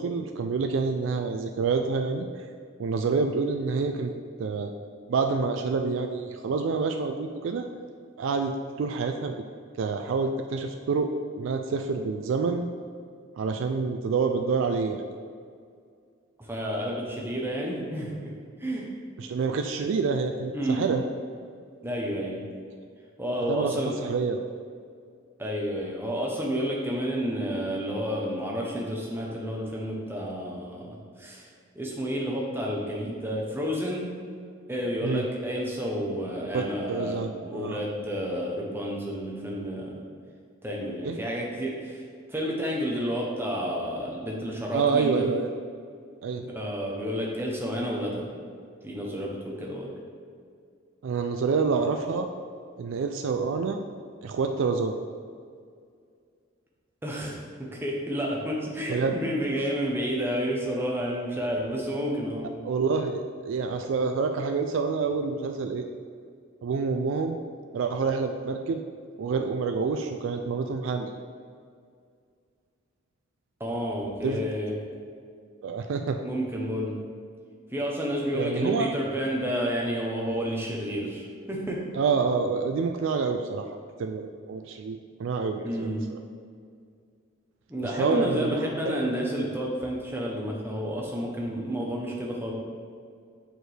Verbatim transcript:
كان بيقول لك يعني إنها ذكرياتها يعني، والنظرية بتقول إن هي كانت آه، بعد ما شلبي يعني خلاص بقى مبقاش موجود وكده، قعدت طول حياتها بتحاول تكتشف طرق إنها تسافر بالزمن علشان تدور بتدور عليه يعني. فقلبت شريرة يعني. مش ما كانتش شريرة، هي كانت ساحرة. امم. ايوه ايوه. هو هو بتعمل عمليات اصلا. سحرية وبتاع. ايوه ايوه، هو اصلا بيقول لك كمان ان آه، اللي هو ما اعرفش انت سمعت اللي هو الفيلم بتاع اسمه ايه، اللي هو بتاع الجليد ده، فروزن. بيقول امم. لك إلسا وأنا فروزان اه. وولاد آه، رابنزل من فيلم تانجل، يعني ايه. في حاجات كتير. فيلم تانجل اللي هو بتاع البنت اللي شعرها اه طويل ايوه ده. ايوه ايوه ايوه. آه بيقول لك إلسا وأنا ولادها. في نظرية بتقول كده برضه. انا النظرية اللي اعرفها ان إلسا وانا اخوات طرزان. اوكي لا بس بجد. جاية من بعيد أوي بصراحة، يعني مش عارف بس ممكن اه. والله يعني اصل هقولك على حاجة، إلسا وانا اول المسلسل ايه، ابوهم وامهم راحوا رحلة بمركب وغرقوا ما رجعوش، وكانت مامتهم حامل. اه طفل. اوكي. ممكن برضه. في اصلا ناس بيقول لك يعني ان هو بيتر بان ده يعني هو هو اللي شرير. اه اه دي مقنعة قوي بصراحة، بيتر بان هو مش شرير، مقنعة قوي بالنسبة لي امم. الصراحة. ده اصل حلو، هو انا زي لما بحب، لما انا الناس اللي بتقعد فاهم تشغل دماغها، هو اصلا ممكن الموضوع مش كده خالص.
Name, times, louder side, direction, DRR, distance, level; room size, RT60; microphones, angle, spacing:
voice 1, 0.0-2.4 2.8-4.1 4.4-4.7 5.1-7.6 8.2-9.4 9.8-11.1 11.4-12.7 13.4-15.0 19.2-21.0 23.5-24.4 35.0-35.2 36.5-37.8 41.0-41.2 44.7-45.5 46.2-46.5 51.0-52.3 52.8-53.8 54.2-55.0 58.9-59.1 62.7-65.9 66.6-67.4 67.7-68.8 69.2-71.1 74.2-74.4 75.6-76.2 78.3-79.0 81.9-83.7 84.0-86.2 87.8-88.6, right 4 dB, 70° right, 5 dB, 0.3 m, -27 dB
voice 2, 16.4-18.3 18.6-18.9 20.5-20.8 21.8-22.4 23.2-24.0 25.4-30.9 31.2-31.5 31.7-34.1 34.7-40.0 40.6-42.0 42.3-45.2 46.4-48.3 48.8-49.9 57.0-62.5 73.6-74.8 76.2-77.0 77.7-81.8 85.6-86.0 87.7-92.5, equal, 10° right, -2 dB, 0.8 m, -30 dB
6.5 x 4.6 x 3.3 m, 2.2 s
head